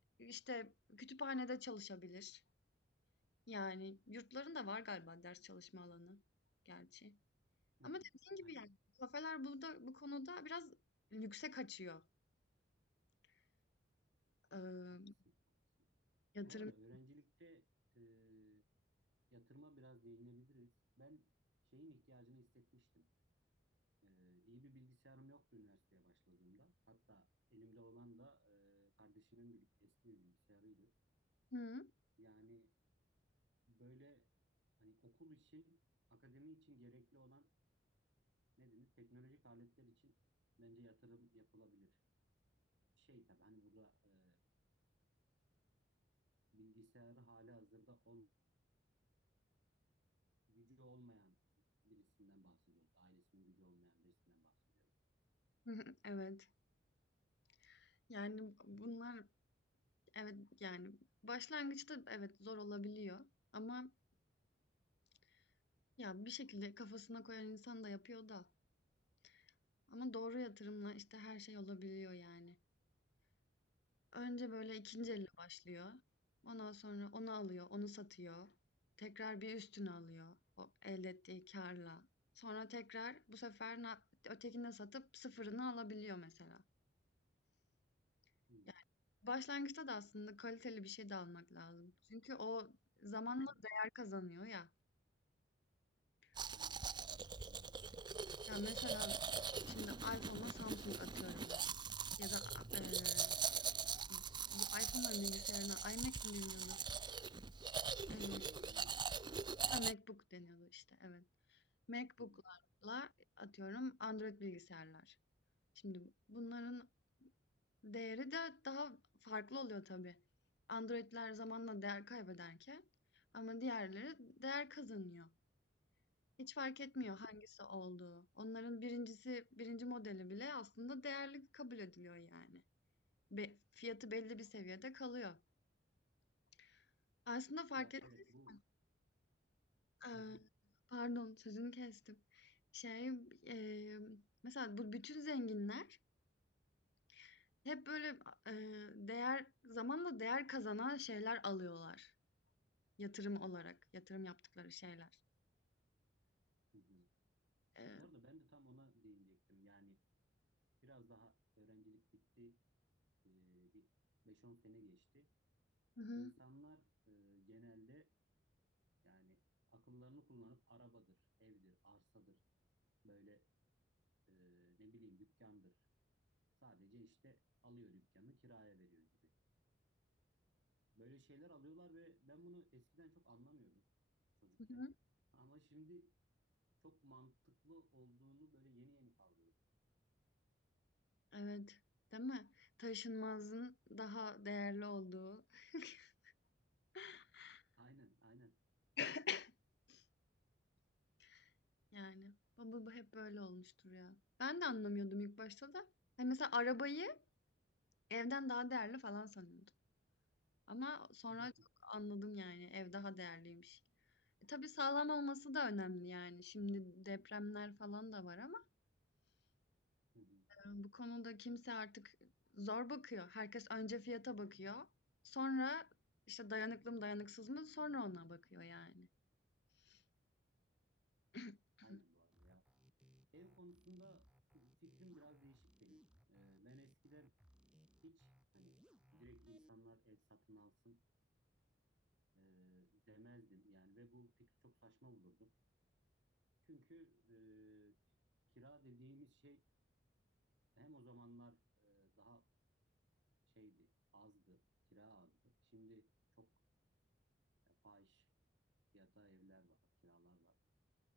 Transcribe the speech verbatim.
İşte, kütüphanede çalışabilir. Yani yurtların da var galiba ders çalışma alanı gerçi. Hı Ama hı. dediğin gibi yani Aynen. kafeler burada bu konuda biraz lükse kaçıyor. Eee, Haklısın. Bu arada Yatırım. öğrencilikte e, yatırıma biraz değinebiliriz. Ben şeyin ihtiyacını hissetmiştim. E, iyi bir bilgisayarım yoktu üniversiteye başladığımda. Hatta elimde olan da e, kardeşimin bir, eski bir bilgisayarıydı. Hı. Yani böyle hani okul için, akademi için gerekli olan ne denir? Teknolojik aletler için bence yatırım yapılabilir. Şey tabii hani burada e, bilgisayarı hali hazırda ol, gücü olmayan birisinden bahsediyoruz. Ailesinin gücü olmayan birisinden bahsediyoruz. Hı hı, evet. Yani bunlar evet yani başlangıçta evet zor olabiliyor ama ya bir şekilde kafasına koyan insan da yapıyor da ama doğru yatırımla işte her şey olabiliyor yani. Önce böyle ikinci elle başlıyor. Ondan sonra onu alıyor, onu satıyor. Tekrar bir üstünü alıyor o elde ettiği kârla. Sonra tekrar bu sefer na ötekini satıp sıfırını alabiliyor mesela. Hmm. Başlangıçta da aslında kaliteli bir şey de almak lazım. Çünkü o zamanla değer kazanıyor ya. Aynen. Ya mesela şimdi iPhone'la Samsung atıyorum. Ya da eee bu iPhone'ların bilgisayarına iMac mi deniyordu? Eee, MacBook. ha, MacBook deniyordu işte evet. Hı hı. MacBook'larla atıyorum Android bilgisayarlar. Şimdi bunların değeri de daha farklı oluyor tabii. Android'ler zamanla değer kaybederken ama diğerleri değer kazanıyor. Hiç fark etmiyor hangisi olduğu. Onların birincisi, birinci modeli bile aslında değerli kabul ediliyor yani. Be- fiyatı belli bir seviyede kalıyor. Aslında fark Ya et, evet bu. Hı Eee, hı. pardon sözünü kestim. Şey, eee, mesela bu bütün zenginler hep böyle eee, değer zamanla değer kazanan şeyler alıyorlar. Yatırım olarak, yatırım yaptıkları şeyler. Hı hı. Bu Eee, arada ben de tam ona değinecektim. Yani biraz daha öğrencilik bitti. e, bir beş on sene geçti. hı hı, İnsanlar e, genelde yani akıllarını kullanıp arabadır, evdir, arsadır, böyle e, ne bileyim dükkandır. Sadece işte alıyor dükkanı kiraya veriyor gibi. Böyle şeyler alıyorlar ve ben bunu eskiden çok anlamıyordum hı çocukken. hı. Ama şimdi çok mantıklı olduğunu böyle yeni yeni kavruyorum. Evet, değil mi? Taşınmazın daha değerli olduğu. Aynen, aynen. Yani bu, bu hep böyle olmuştur ya. Ben de anlamıyordum ilk başta da. Hani mesela arabayı evden daha değerli falan sanıyordum. Ama sonra çok anladım yani ev daha değerliymiş. E, tabii sağlam olması da önemli yani. Şimdi depremler falan da var ama Hı hı. e, bu konuda kimse artık zor bakıyor. Herkes önce fiyata bakıyor. Sonra işte dayanıklı mı dayanıksız mı sonra ona bakıyor yani. Aynen bu arada ya. Ev konusunda fikrim biraz değişik benim. Ee, ben eskiden hiç hani direkt insanlar ev satın alsın e, demezdim yani ve bu fikri çok saçma bulurdum. Çünkü e, kira dediğimiz şey hem o zamanlar e, daha şeydi, azdı, kira azdı. Şimdi çok e, fahiş fiyata evler var, kiralar var.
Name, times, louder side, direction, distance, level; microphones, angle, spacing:
voice 1, 0.2-2.4 3.5-6.2 6.7-7.2 7.8-8.7 9.0-10.8 11.1-12.0 14.5-15.1 16.3-16.7 31.5-31.9 55.7-56.5 57.6-57.8 58.1-59.3 60.1-61.0 61.2-63.9 66.0-68.5 69.9-72.6 74.1-76.0 76.4-78.5 79.0-82.1 82.4-86.6 89.2-94.7 98.5-99.4 99.7-101.8 102.2-103.3 104.1-106.8 108.1-108.5 109.7-111.2 111.9-113.1 113.4-115.1 115.8-116.9 117.2-117.3 117.8-120.2 120.7-122.8 123.3-125.3 126.4-132.6 133.3-135.4 136.6-136.7 137.3-137.9 138.5-138.6 140.0-140.4 140.9-146.0 147.1-147.4 147.6-152.1 153.0-155.1 157.8-158.0 166.0-166.3 184.6-184.9 191.3-191.8 192.1-196.1 196.9-197.6 199.0-199.5 199.9-200.0 201.2-201.4 201.9-205.9 206.2-207.2 208.1-209.7 210.7-211.5 211.8-213.8 214.4-218.6 220.6-222.1 222.5-224.9 225.2-225.9 226.3-229.1 231.3-231.6 231.9-232.0, left 3 dB, 65° left, 1.2 m, -46 dB
voice 2, 7.8-8.1 8.4-8.6 14.9-15.4 16.4-17.7 17.9-18.7 19.3-21.3 21.6-23.1 24.0-30.9 32.2-32.7 33.7-34.3 34.8-35.8 36.1-37.5 38.6-40.2 40.6-42.0 43.0-44.4 46.5-48.3 50.5-51.4 51.8-54.9 75.0-75.2 88.5-88.8 93.3-93.6 96.5-97.9 108.1-109.2 112.2-112.4 127.1-127.3 137.8-138.6 140.1-140.5 156.7-157.1 158.0-160.0 160.8-162.6 163.2-163.9 164.2-165.3 166.1-168.1 169.0-169.4 169.7-172.4 173.0-173.5 174.3-175.9 176.6-179.3 181.0-183.8 184.4-184.9 185.3-186.1 186.8-189.5 197.8-198.6 211.3-211.7 220.1-220.5 231.8-232.7 233.3-234.3 234.5-237.3 238.0-238.8 239.1-241.0 242.3-245.5 246.6-248.0 248.5-249.6 250.8-252.5 253.5-256.1 256.4-256.5 257.7-258.3 258.9-259.8 260.0-260.6, right 1 dB, 85° right, 6.0 m, -63 dB
Domestic sounds home sounds, 96.4-109.9, right 6 dB, 25° right, 0.7 m, -43 dB
sound 1, 232.3-239.7, equal, 5° right, 4.0 m, -70 dB
head